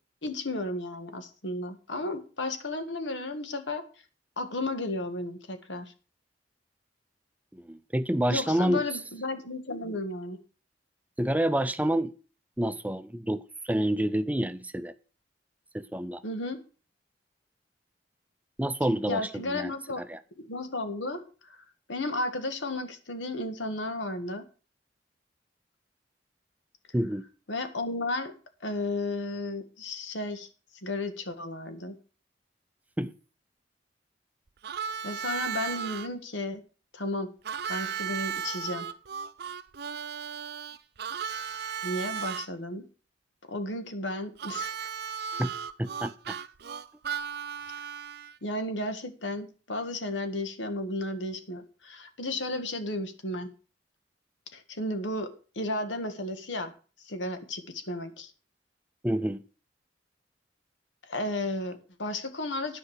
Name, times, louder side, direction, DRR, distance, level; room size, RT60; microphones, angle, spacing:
voice 1, 0.2-3.8 4.4-5.9 8.3-10.4 16.2-16.6 19.1-20.0 20.4-21.2 21.9-24.4 27.5-30.5 30.8-32.0 35.0-36.6 36.9-37.3 37.7-38.9 41.8-42.9 43.5-44.9 48.4-53.5 54.5-56.7 57.0-58.3 61.1-62.8, left 2 dB, 90° left, 8 dB, 1.7 m, -33 dB
voice 2, 7.5-8.9 11.2-12.1 12.6-14.9 15.7-16.2 18.6-20.2 26.9-27.3 33.0-33.1 45.4-45.5 45.8-46.3 59.0-59.4, right 1 dB, 10° right, 12 dB, 0.5 m, -28 dB
Harmonica, 34.6-36.1 37.5-42.5 44.4-48.3, right 7 dB, 60° right, 0.7 m, -35 dB
10.5 x 5.3 x 8.1 m, 0.36 s
head